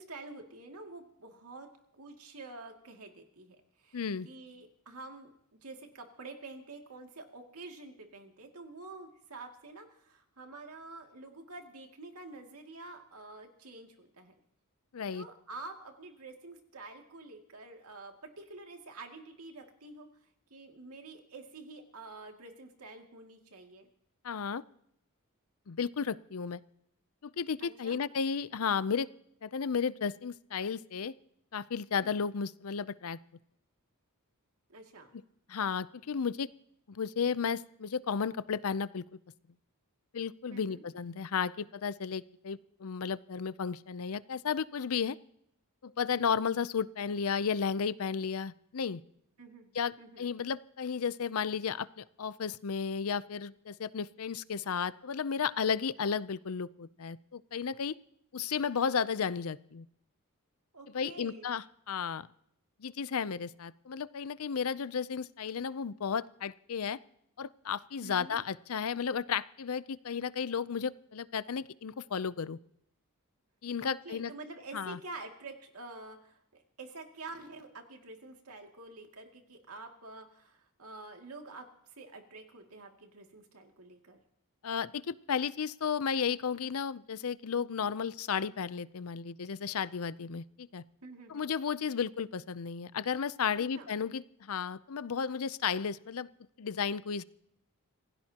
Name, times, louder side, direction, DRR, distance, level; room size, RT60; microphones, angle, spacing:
voice 1, 0.0-1.7 2.0-5.3 5.6-14.3 15.1-20.1 20.5-23.9 27.6-28.0 32.0-32.3 34.7-35.1 40.5-40.8 46.1-46.4 49.4-50.3 60.7-61.5 68.0-68.3 73.8-81.7 82.0-84.2 91.0-91.6 91.9-92.1 93.5-93.9, right 3 dB, 85° right, 3 dB, 2.4 m, -48 dB
voice 2, 3.9-4.3 14.9-15.2 24.2-24.6 25.7-26.6 27.2-29.1 29.4-31.1 31.5-33.2 35.5-36.5 36.9-39.0 40.1-45.2 45.8-49.0 49.7-58.0 58.3-59.9 60.9-62.3 62.8-67.0 67.4-72.6 73.6-74.3 74.7-75.0 84.6-90.8 91.3-96.3 96.6-97.2, left 6 dB, 70° left, 17 dB, 0.6 m, -33 dB
27.0 x 16.0 x 2.9 m, 0.73 s
head